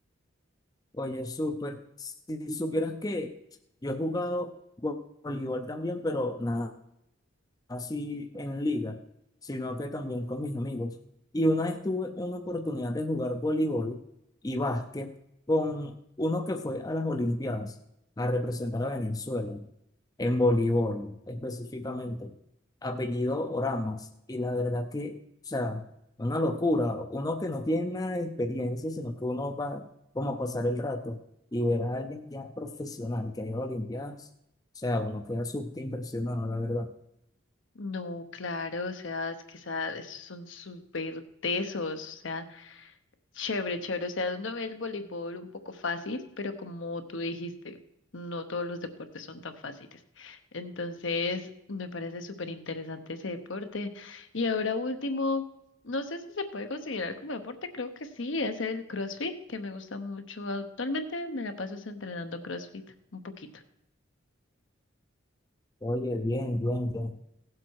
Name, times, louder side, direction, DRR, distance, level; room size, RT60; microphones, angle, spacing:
voice 1, 0.9-3.3 3.8-4.5 4.8-5.0 5.2-6.7 7.7-9.0 9.4-11.0 11.3-14.0 14.4-15.1 15.5-17.8 18.2-19.6 20.2-22.3 22.8-25.2 25.4-25.8 26.2-29.8 30.1-31.2 31.5-34.3 34.8-36.9 65.8-67.2, left 1 dB, 20° left, 7 dB, 0.5 m, -30 dB
voice 2, 37.7-42.9 43.3-47.8 48.1-55.4 55.8-62.8 63.1-63.6, left 3 dB, 70° left, 8 dB, 1.0 m, -34 dB
16.5 x 7.6 x 4.7 m, 0.81 s
head